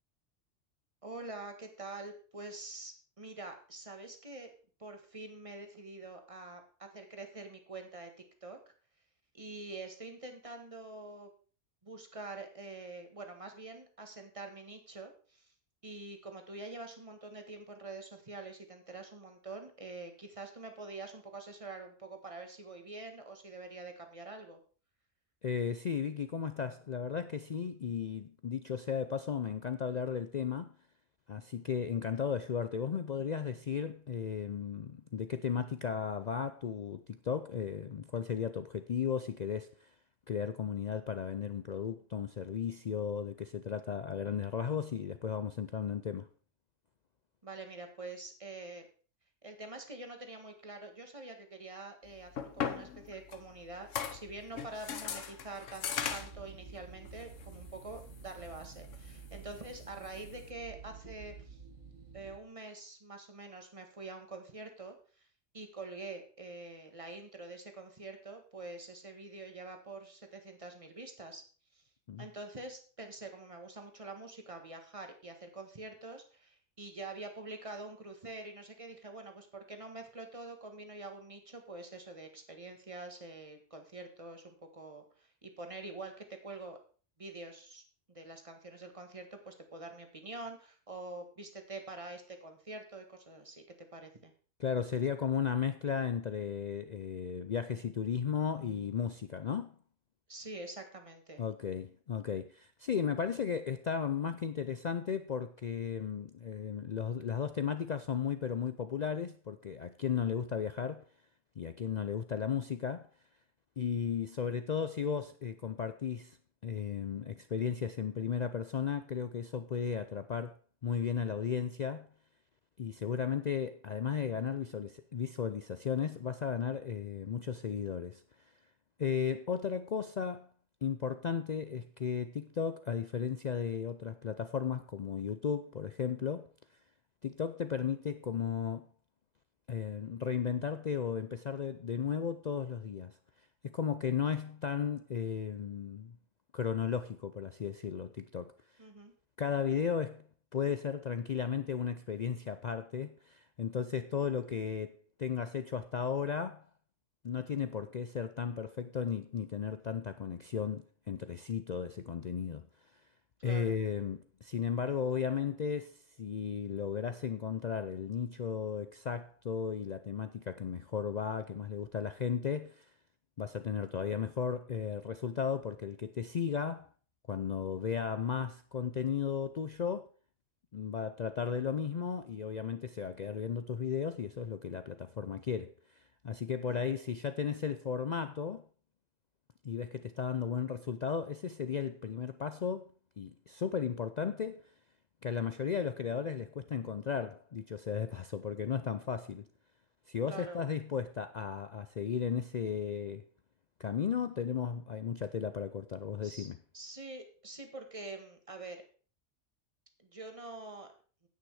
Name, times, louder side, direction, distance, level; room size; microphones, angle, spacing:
voice 1, 1.0-4.5 4.8-8.1 8.4-8.6 9.3-11.3 11.8-15.5 15.8-24.6 47.4-48.8 49.4-61.6 62.1-65.3 65.5-71.4 71.7-71.8 72.2-86.8 87.2-87.8 88.1-94.3 100.3-101.4 148.8-149.1 163.4-163.7 186.7-186.9 200.3-200.6 206.2-206.5 206.7-208.8 210.0-210.9, right 2 dB, 25° right, 1.7 m, -46 dB
voice 2, 25.4-30.7 31.3-39.9 40.3-46.3 72.1-72.2 94.6-99.7 101.4-111.1 111.6-113.1 113.8-116.4 116.6-120.6 120.8-122.1 122.8-128.2 129.0-130.5 130.8-136.5 137.2-138.9 139.7-143.2 143.6-146.2 146.5-148.5 149.4-150.2 150.5-156.6 157.2-162.7 163.4-172.9 173.4-176.9 177.3-180.1 180.7-185.7 186.2-188.7 189.6-192.9 193.2-194.6 195.2-199.4 200.1-203.2 203.8-206.6, left 7 dB, 55° left, 0.5 m, -35 dB
sound 1, 52.0-60.5, left 7 dB, 85° left, 1.3 m, -41 dB
sound 2, 56.0-62.4, right 6 dB, 75° right, 1.8 m, -50 dB
9.6 x 9.1 x 4.8 m
omnidirectional pair, 1.3 m